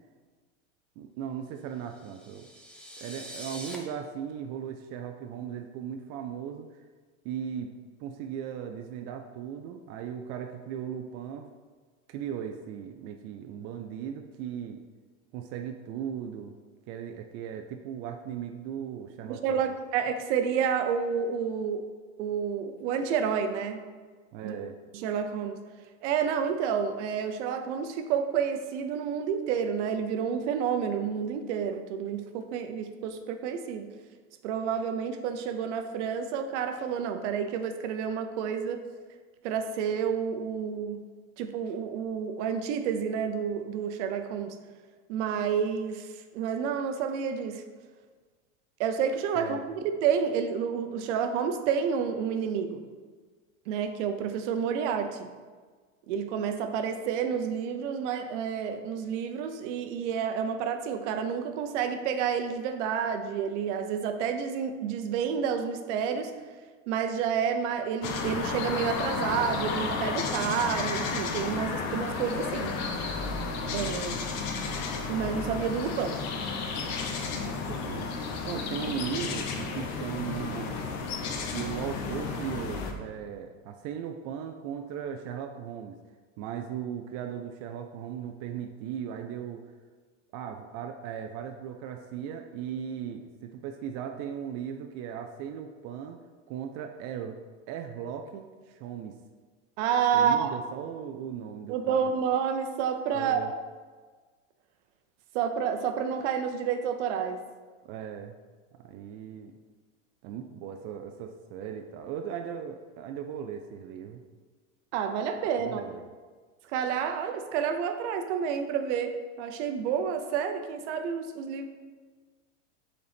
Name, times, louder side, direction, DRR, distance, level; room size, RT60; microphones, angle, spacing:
voice 1, 1.0-2.5 3.0-6.8 7.2-7.7 8.0-11.5 12.1-14.8 15.3-16.5 16.9-19.7 24.3-24.8 49.3-49.6 77.3-78.1 78.4-80.9 81.5-86.0 86.4-89.6 90.3-96.2 96.5-97.4 97.7-99.2 100.1-102.1 103.1-103.5 107.8-108.3 108.8-109.5 110.2-114.2 115.7-116.0, right 8 dB, 40° right, 5 dB, 0.5 m, -37 dB
sound 1, 1.9-3.8, equal, ahead, 0.7 m, -44 dB
voice 2, 19.2-21.9 22.2-23.8 24.4-24.6 24.9-25.6 26.0-33.9 34.4-38.8 39.4-41.0 41.4-44.6 45.1-47.6 48.8-52.8 53.7-55.3 56.1-66.3 66.9-72.8 73.7-74.2 75.1-76.2 99.8-100.6 101.7-103.6 105.3-107.4 114.9-115.9 116.7-121.7, right 7 dB, 65° right, 7 dB, 0.9 m, -29 dB
sound 2, 68.0-82.9, left 4 dB, 45° left, 1.0 m, -32 dB
6.7 x 4.3 x 5.1 m, 1.4 s
supercardioid pair, 135°, 38 cm